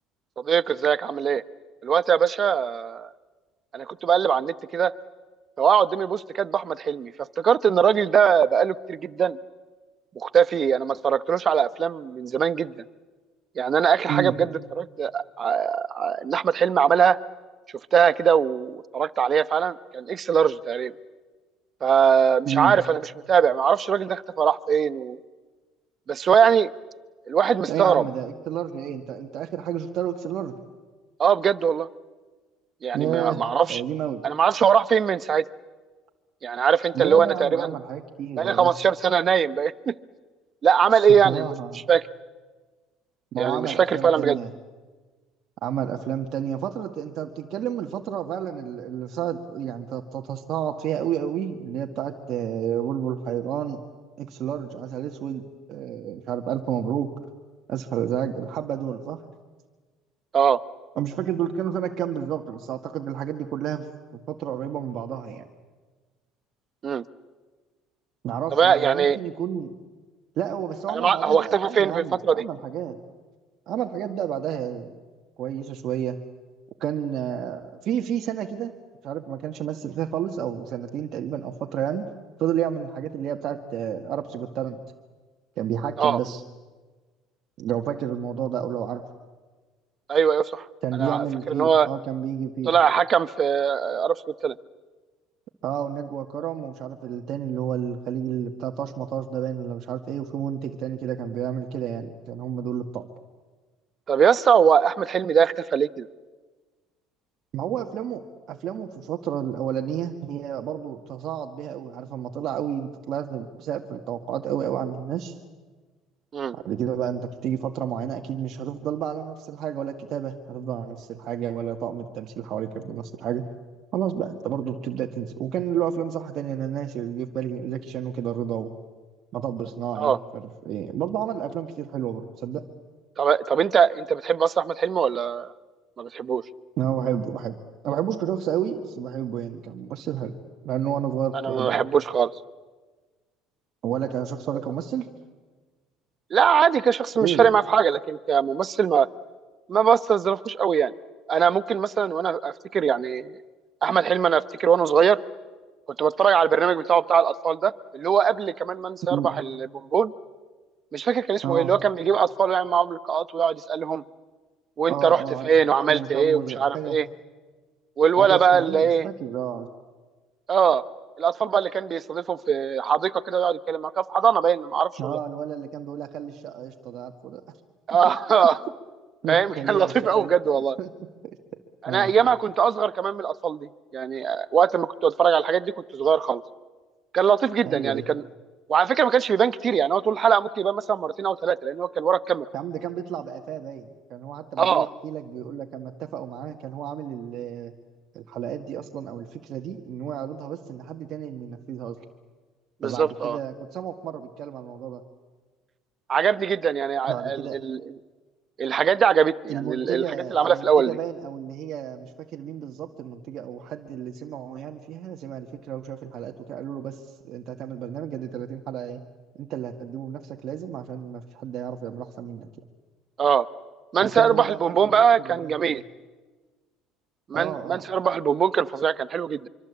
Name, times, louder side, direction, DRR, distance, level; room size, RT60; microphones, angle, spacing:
voice 1, 0.4-1.4 1.8-3.1 3.7-4.9 5.6-9.4 10.2-12.7 13.6-14.5 14.8-17.2 17.9-20.9 21.8-23.0 23.3-25.2 26.1-26.7 27.3-28.0 31.2-31.9 32.8-33.8 34.2-35.4 36.4-37.7 38.4-39.9 40.6-41.4 41.9-42.0 43.4-44.4 60.3-60.6 66.8-67.0 68.5-69.2 70.9-72.4 86.0-86.2 90.1-90.7 91.0-91.3 91.5-91.9 92.6-94.2 94.4-94.5 104.1-106.1 116.3-116.5 130.0-130.2 133.2-135.5 136.0-136.4 141.4-142.3 146.3-149.1 149.7-150.9 151.3-153.4 153.8-155.2 156.0-160.1 160.9-164.0 164.8-167.1 168.0-169.1 170.5-170.8 171.2-175.2 177.9-178.6 179.3-180.8 181.8-186.4 187.1-188.2 188.7-192.5 194.6-194.9 202.8-203.4 206.1-207.8 208.6-210.0 210.3-210.9 223.2-223.5 223.9-225.8 227.3-229.5, right 7 dB, 40° right, 16 dB, 1.0 m, -21 dB
voice 2, 22.5-22.8 27.7-30.6 32.9-33.4 33.7-34.2 36.9-38.7 40.9-41.8 43.3-44.5 45.6-53.8 54.2-57.1 57.7-59.2 61.0-63.9 64.1-65.5 68.2-69.7 70.4-73.0 73.7-75.0 75.4-76.2 76.8-78.7 79.0-82.1 82.4-84.8 85.6-86.4 87.6-89.0 90.8-92.7 95.6-103.1 107.5-115.4 116.5-123.5 123.9-128.7 129.3-132.7 136.8-137.6 137.8-140.3 140.6-141.8 143.8-145.1 147.2-147.5 159.1-159.3 161.4-161.7 164.9-165.5 165.9-167.0 168.2-169.7 175.0-177.6 177.9-178.0 179.2-180.9 181.9-182.1 187.7-188.1 192.5-197.7 198.1-202.0 202.8-205.0 207.1-207.6 209.5-219.0 219.3-222.5 224.0-225.8 227.3-227.8, right 9 dB, 55° right, 3 dB, 2.0 m, -31 dB
25.5 x 24.5 x 8.5 m, 1.3 s
supercardioid pair, 85°, 0 cm